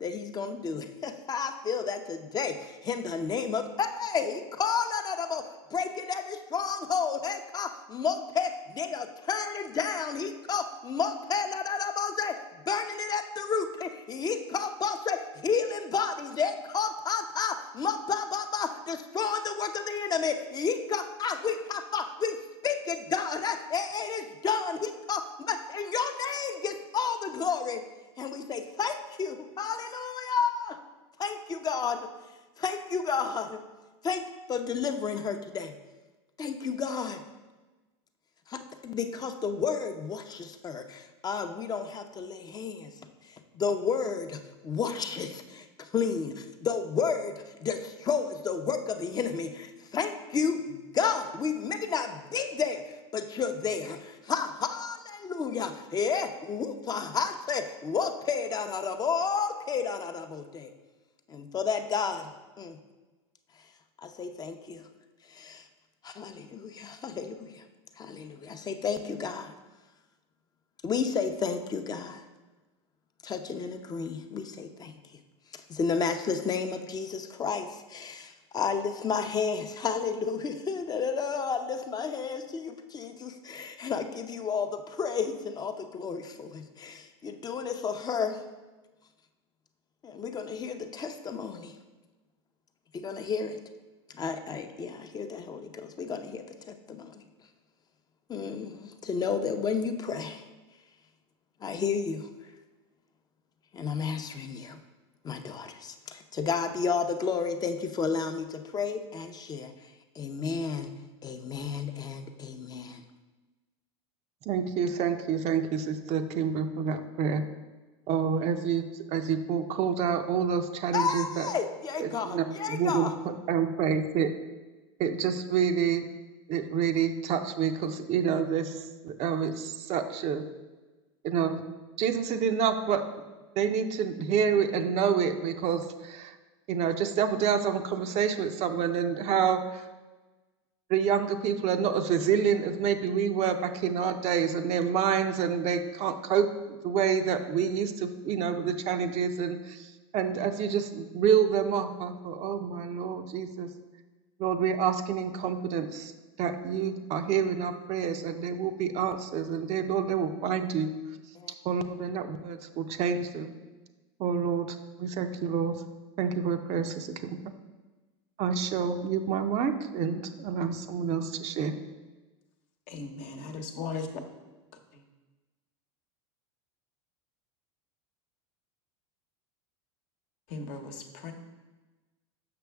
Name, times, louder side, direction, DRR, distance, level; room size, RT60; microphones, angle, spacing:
voice 1, 0.0-27.8 28.2-30.8 31.2-32.1 32.6-33.6 34.0-34.2 34.5-35.8 36.4-37.2 38.5-42.9 43.3-60.7 61.3-62.8 64.0-64.8 65.3-65.7 66.0-67.6 68.0-69.5 70.8-72.2 73.2-74.9 75.5-88.4 90.0-91.7 92.9-93.6 94.1-97.2 98.3-100.4 101.6-102.3 103.7-104.8 105.2-110.9 111.2-113.0 120.9-123.1 161.4-161.5, left 6 dB, 25° left, 8 dB, 0.7 m, -31 dB
voice 2, 114.5-117.5 118.1-121.5 122.0-124.3 125.0-126.1 126.5-130.4 131.2-131.7 132.0-133.0 133.6-136.4 136.7-139.9 140.9-153.7 154.4-156.1 156.4-160.9 161.6-163.6 164.2-165.8 166.2-167.4 168.4-171.8, right 7 dB, 45° right, 8 dB, 0.6 m, -28 dB
voice 3, 172.9-174.2 180.5-181.3, left 4 dB, 60° left, 4 dB, 1.0 m, -37 dB
6.8 x 5.9 x 3.4 m, 1.2 s
hypercardioid pair, 90°, 15 cm